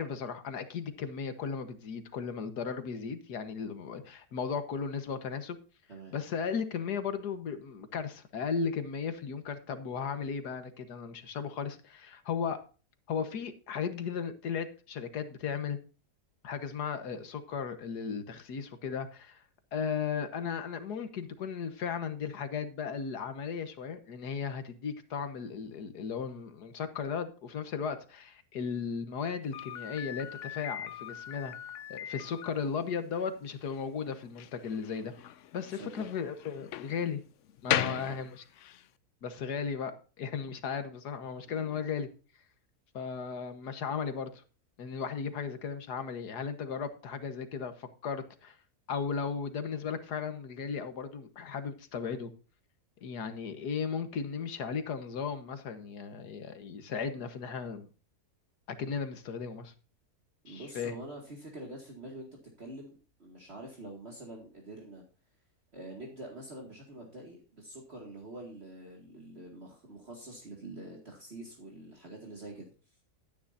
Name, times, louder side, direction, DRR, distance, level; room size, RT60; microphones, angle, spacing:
voice 1, 0.0-5.6 6.1-12.6 13.1-15.8 16.4-19.4 19.7-31.6 31.9-35.1 35.5-37.2 37.6-38.3 39.2-42.1 42.9-44.4 44.8-48.6 48.9-52.3 53.0-57.9 58.8-59.7 60.5-61.0, left 6 dB, 85° left, 10 dB, 1.8 m, -36 dB
Slam, 29.5-38.9, left 11 dB, 65° left, 0.8 m, -38 dB
voice 2, 35.7-36.1 37.7-38.1 41.4-41.9 60.4-62.3 62.6-65.0 65.7-72.7, right 1 dB, 40° right, 0 dB, 2.4 m, -46 dB
12.0 x 10.0 x 2.7 m, 0.36 s
omnidirectional pair, 1.7 m